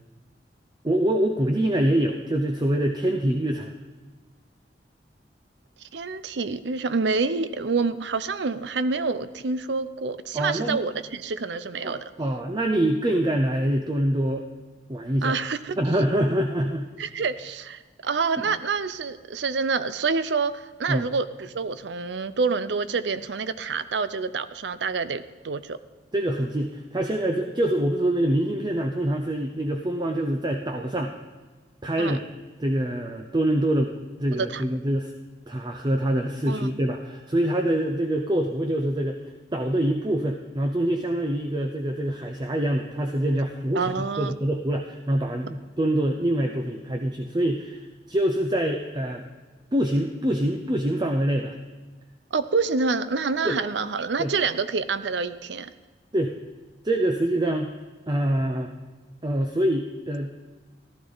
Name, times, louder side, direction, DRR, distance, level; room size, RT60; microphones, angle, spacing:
voice 1, 0.8-3.7 10.3-10.8 11.8-14.4 14.9-15.4 15.8-16.9 18.4-18.5 20.9-21.1 26.1-31.1 31.8-32.3 32.6-35.1 35.5-39.2 39.5-49.2 49.7-51.5 53.4-53.6 54.2-54.3 56.1-56.3 56.8-57.7 58.1-58.7 59.2-60.3, right 1 dB, 25° right, 4 dB, 0.6 m, -25 dB
voice 2, 5.9-12.0 15.2-15.7 17.0-25.8 32.0-32.2 34.3-34.6 36.5-36.8 43.7-44.4 52.3-55.7, right 4 dB, 80° right, 14 dB, 0.6 m, -27 dB
15.0 x 12.5 x 4.0 m, 1.4 s
head